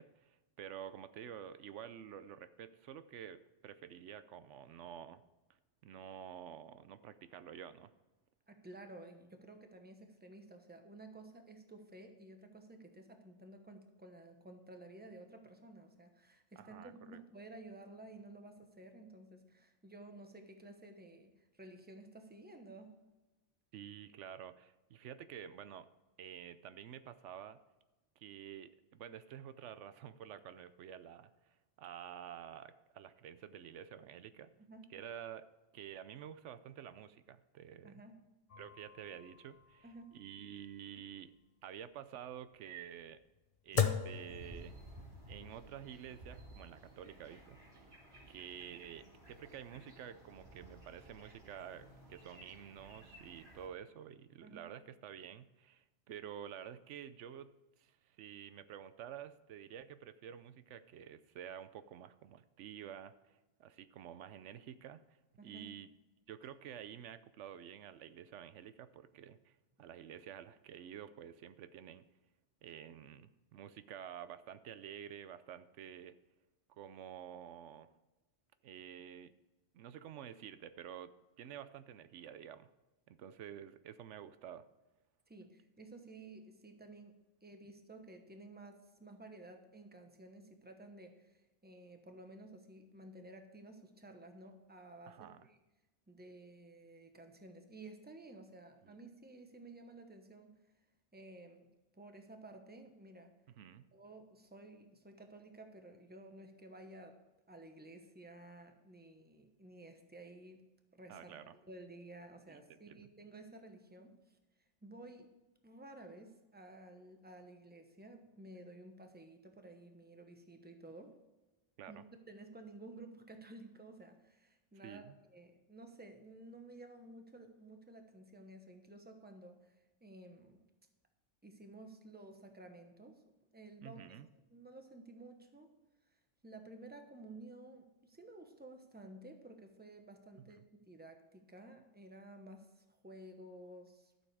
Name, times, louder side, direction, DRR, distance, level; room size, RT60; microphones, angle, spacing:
voice 1, 0.0-5.2 5.8-7.9 16.6-17.2 23.7-25.9 26.2-27.6 28.2-34.5 34.9-35.5 35.7-38.0 38.6-41.3 41.6-43.2 43.6-44.8 45.3-47.8 48.3-57.5 57.8-65.0 65.4-65.9 66.3-72.0 72.6-76.1 76.8-77.9 78.6-79.3 79.7-82.7 83.1-84.7 95.1-95.5 98.8-99.0 103.5-103.8 111.1-111.5 112.5-113.1 121.8-122.0 124.8-125.2 133.8-134.3 140.4-140.6, right 9 dB, 85° right, 13 dB, 0.9 m, -50 dB
voice 2, 8.5-23.0 34.7-34.9 37.8-38.2 39.8-40.3 54.4-54.6 65.4-65.7 85.3-95.6 96.1-100.5 101.1-101.7 101.9-103.3 103.9-107.2 107.5-110.6 110.9-111.4 111.7-114.4 114.8-115.3 115.6-121.2 121.9-122.0 122.3-129.7 130.0-130.6 131.4-133.2 133.5-134.0 134.5-135.8 136.4-140.6 140.9-144.3, right 2 dB, 10° right, 5 dB, 1.0 m, -54 dB
sound 1, 38.5-45.2, left 7 dB, 35° left, 0.8 m, -40 dB
Forest birds Finland, 44.0-53.7, right 1 dB, 60° right, 3.4 m, -56 dB
12.0 x 7.0 x 4.8 m, 1.1 s
omnidirectional pair, 1.2 m